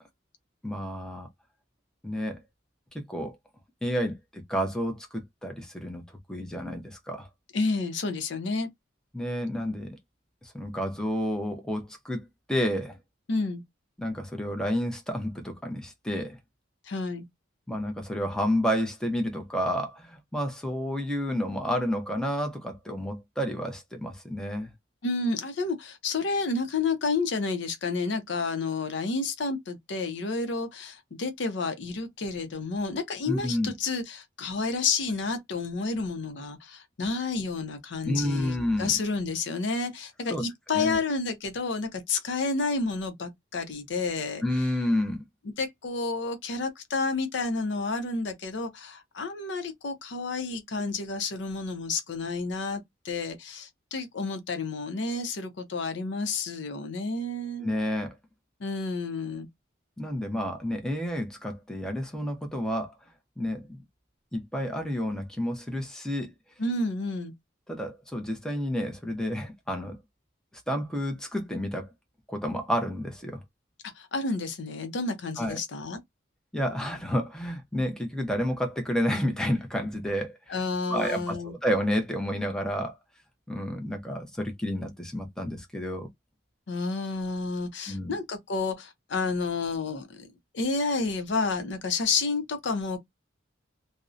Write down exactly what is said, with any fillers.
まあ、ね、結構 エーアイ って画像を作ったりするの得意じゃないですか。ええ、そうですよね。ね、なんで、その画像を作って、うん。なんかそれを ライン スタンプとかにして、はい。まあ、なんかそれを販売してみるとか、まあ、そういうのもあるのかなとかって思ったりはしてますね。うん、あ、でも、それなかなかいいんじゃないですかね。なんかあの、ライン スタンプっていろいろ出てはいるけれども、なんか今一うん。つ可愛らしいなって思えるものがないようなうー感じがん。するんですよね。だからそうでいっぱいあすね。るんだけど、なんか使えないものばっかりで、うーん。で、こう、キャラクターみたいなのはあるんだけど、あんまりこう可愛い感じがするものも少ないなって、とい思ったりもね、することはありますよね。ね。うーん。なんで、まあ、ね、エーアイ を使ってやれそうなことは、ね、いっぱいあるような気もするし、うんうん。ただ、そう、実際にね、それであの、スタンプ作ってみたこともあるんですよ。あ、あるんですね。どんな感じはい。でした？いや、あの、ね、結局誰も買ってくれないみたいな感じで、うまあ、やっぱそうーん。だよねって思いながら、うん、なんかそれっきりになってしまったんですけど、うーん。うん。なんかこう、あの、エーアイ はなんか写真とかも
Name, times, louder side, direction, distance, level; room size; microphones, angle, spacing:
voice 1, 0.6-1.3 2.0-2.4 2.9-3.4 3.8-6.0 6.3-7.3 9.1-10.0 10.4-12.2 12.5-12.9 14.0-16.4 17.7-24.7 33.3-33.7 38.1-38.9 40.3-40.4 40.7-41.0 44.4-45.2 57.6-58.1 60.0-63.0 63.4-63.8 64.3-66.3 67.7-70.0 70.7-71.9 72.3-73.4 75.4-75.6 76.5-83.0 83.5-86.1 87.9-88.1, equal, 5° left, 0.5 m, -30 dB
voice 2, 7.5-8.7 13.3-13.6 16.9-17.2 25.0-44.4 45.6-57.7 58.6-59.5 66.6-67.3 74.0-76.0 80.5-81.5 86.7-90.3 90.5-93.0, left 3 dB, 65° left, 0.5 m, -30 dB
2.6 x 2.0 x 2.4 m
head